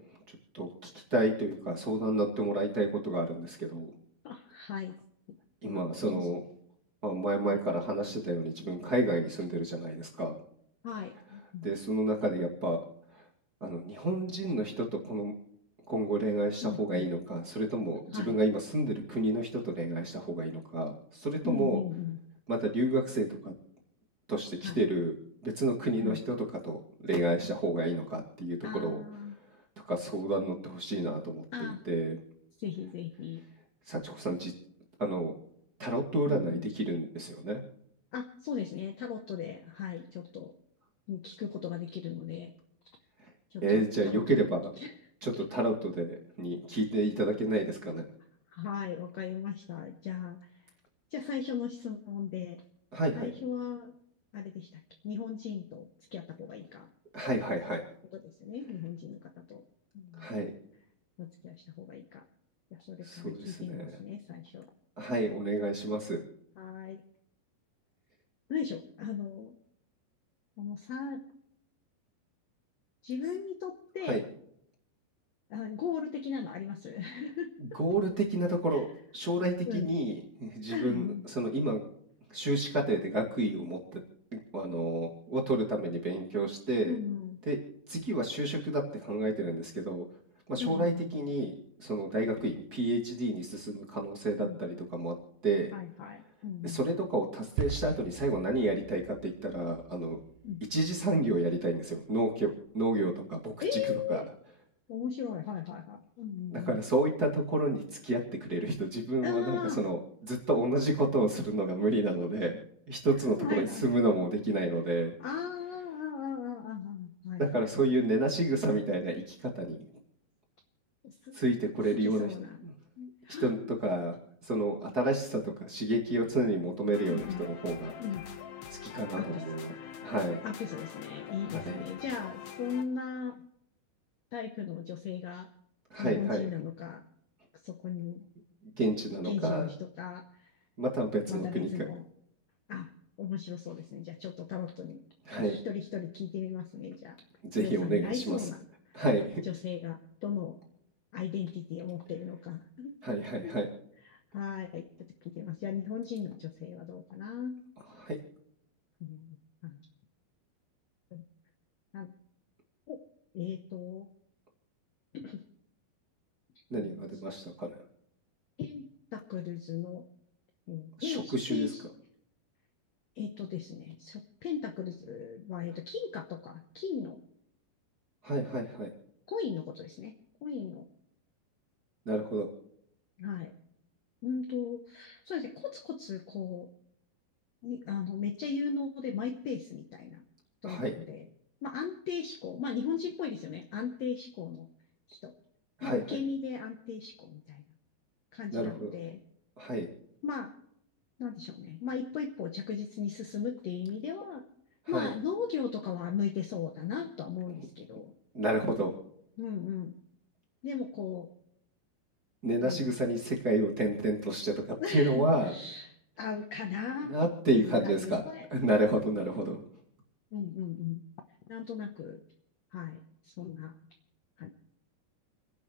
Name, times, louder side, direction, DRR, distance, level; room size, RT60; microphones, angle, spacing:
voice 1, 0.3-3.9 5.6-6.4 7.0-10.3 11.6-12.8 13.1-13.3 13.6-15.3 15.9-21.8 22.5-23.5 24.3-25.1 25.4-26.4 26.6-29.0 29.9-32.2 33.9-34.5 35.0-35.3 35.8-37.6 43.2-43.3 43.6-44.7 45.2-48.0 52.9-53.3 57.1-57.8 60.2-60.5 63.0-64.0 65.0-66.2 74.1-74.2 77.6-78.9 79.1-81.8 82.3-84.0 84.3-86.9 87.5-87.6 87.9-90.0 90.5-91.5 91.8-95.1 95.4-95.7 96.6-100.2 100.7-104.2 106.5-112.6 112.9-115.1 117.4-119.8 121.3-122.3 122.6-122.7 123.4-124.2 124.4-127.9 128.8-129.7 130.0-130.4 131.5-131.8 135.9-136.5 138.7-139.7 140.8-141.7 145.3-145.6 147.5-148.5 148.9-149.4 153.0-153.7 158.0-158.2 166.7-167.7 171.0-171.7 178.2-178.9 182.1-182.5 190.6-190.9 195.8-196.2 198.5-198.9 199.6-199.9 204.9-205.1 208.3-208.9 212.4-215.5 217.0-218.2 218.5-219.6, right 1 dB, 30° right, -1 dB, 2.3 m, -30 dB
voice 2, 4.2-4.9 5.6-6.4 7.5-7.6 10.8-11.7 16.6-17.1 18.1-18.3 21.4-22.2 24.6-24.8 26.0-26.2 28.6-29.3 31.5-31.8 32.6-33.4 36.3-36.6 38.1-40.5 41.1-42.5 43.5-44.9 45.4-45.5 48.5-50.4 51.1-52.6 53.1-53.9 54.3-56.9 58.1-59.6 59.9-60.3 61.2-62.2 62.7-64.7 66.6-67.0 68.5-69.5 70.6-71.2 73.0-74.2 75.5-77.5 78.7-78.8 79.7-79.9 80.7-81.2 86.8-87.4 90.6-91.1 94.4-94.6 95.7-96.8 100.4-100.6 103.6-104.3 104.9-106.8 109.2-109.8 113.3-113.9 115.2-117.7 121.0-121.4 121.9-122.6 123.0-123.7 127.0-127.5 128.0-128.2 129.1-129.4 130.4-133.4 134.3-135.5 136.0-137.0 137.6-138.2 139.2-140.5 141.3-142.0 142.7-142.9 143.2-145.0 145.4-147.2 147.6-148.6 149.4-150.6 151.1-153.2 153.4-153.5 154.1-154.9 155.2-157.5 159.0-159.4 159.6-159.8 161.1-161.2 161.9-162.1 162.9-163.0 163.3-164.1 165.1-165.4 166.7-167.0 168.6-168.8 169.1-170.0 170.7-171.9 173.1-177.2 179.3-180.8 183.2-183.5 184.2-186.7 187.6-190.2 190.6-191.3 191.6-194.7 195.1-195.3 195.8-197.6 198.3-199.2 200.2-200.5 201.2-204.4 204.9-208.1 209.4-210.0 210.6-211.3 212.6-212.9 214.8-215.9 216.2-217.2 217.5-218.5 220.3-221.0 221.5-222.2 222.7-223.7 224.4-224.5, left 7 dB, 80° left, 6 dB, 1.5 m, -37 dB
sound 1, 97.6-101.9, right 8 dB, 90° right, 2.9 m, -41 dB
sound 2, 126.9-132.8, left 8 dB, 60° left, 2.2 m, -45 dB
30.0 x 11.0 x 3.2 m, 0.71 s
omnidirectional pair, 4.6 m